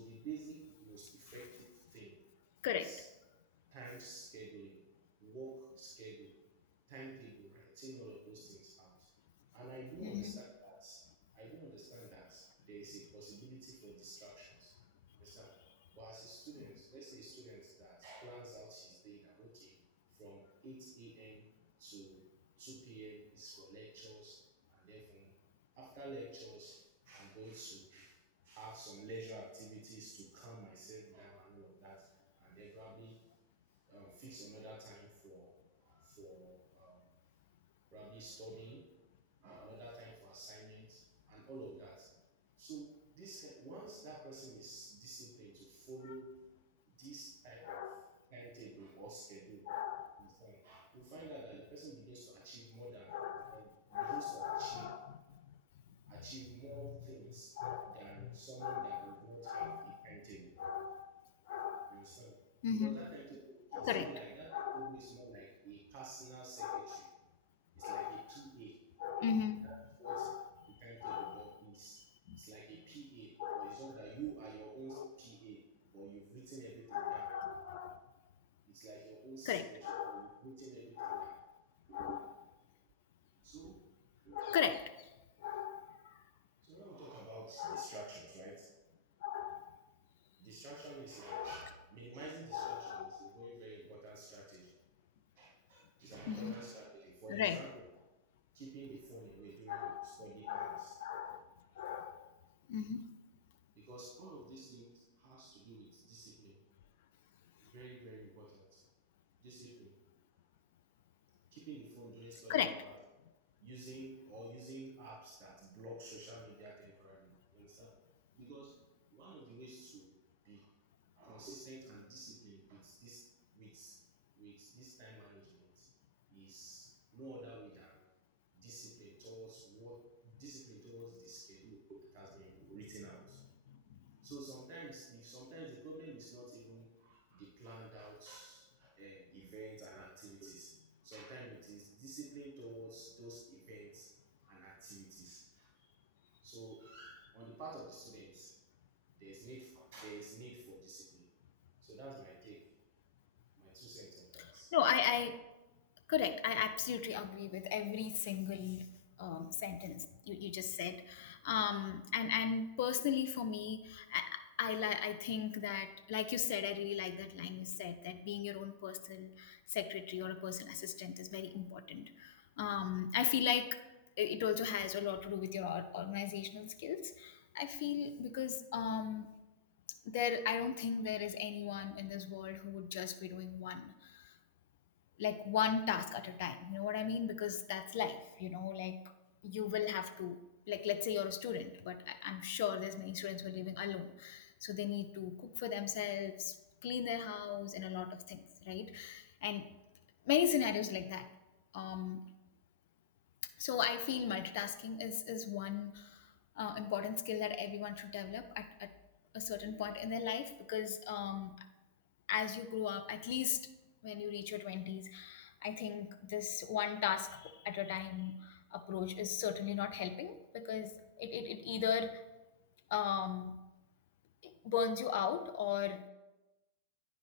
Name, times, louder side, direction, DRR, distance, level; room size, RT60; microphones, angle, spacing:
voice 1, 0.0-2.2 2.6-3.0 3.7-4.8 5.2-6.4 6.9-9.1 9.5-11.0 11.3-14.7 15.2-15.5 15.9-19.7 20.1-21.5 21.8-22.2 22.6-24.4 24.7-25.3 25.7-33.3 33.9-35.5 35.8-37.1 37.9-38.9 39.4-41.0 41.3-42.1 42.6-46.3 47.0-48.0 48.3-49.6 50.2-53.1 53.5-54.9 56.1-57.5 57.9-60.5 61.9-62.4 62.7-67.1 67.7-68.8 69.6-69.7 70.0-70.3 70.8-72.0 72.3-75.6 75.9-77.3 78.7-79.8 80.0-81.3 81.9-82.2 83.4-83.8 84.2-84.4 86.6-88.7 90.4-94.8 95.3-97.8 98.5-101.0 103.7-104.9 105.2-106.6 107.6-108.8 109.4-109.9 111.5-112.9 113.6-117.9 118.3-118.8 119.1-120.1 120.4-120.7 121.2-123.2 123.5-124.0 124.3-125.8 126.3-128.0 128.5-133.4 134.2-140.7 141.0-144.1 144.5-145.9 146.4-148.5 149.1-151.3 151.8-152.6 153.6-154.7, right 2 dB, 40° right, -1 dB, 1.2 m, -52 dB
voice 2, 47.7-48.0 49.7-50.2 53.1-53.6 53.9-54.9 57.6-58.0 58.6-59.1 59.5-60.0 60.6-61.1 61.5-61.9 62.6-63.0 63.7-64.1 64.5-64.9 66.6-67.0 67.8-68.2 69.0-69.7 70.1-70.4 71.0-71.5 73.4-73.8 74.9-75.1 76.9-78.0 79.5-80.3 81.0-81.5 81.9-82.2 84.3-85.1 85.4-86.1 87.6-87.9 89.2-89.8 91.3-91.6 92.5-93.2 96.3-96.5 97.3-97.6 99.7-100.2 100.5-101.4 101.8-102.3 102.7-103.0 112.5-112.7 154.7-155.3 156.1-158.9 159.2-173.7 174.2-179.3 180.1-184.2 185.2-189.0 189.4-190.4 190.7-196.5 196.8-199.6 200.3-201.3 201.7-202.2 203.6-206.2 206.6-208.9 209.3-211.7 212.3-213.6 214.0-220.9 221.2-222.2 222.9-223.6 224.6-226.1, left 9 dB, 55° left, 10 dB, 0.4 m, -37 dB
9.5 x 4.9 x 3.3 m, 1.0 s
figure-of-eight pair, 90°, 0 cm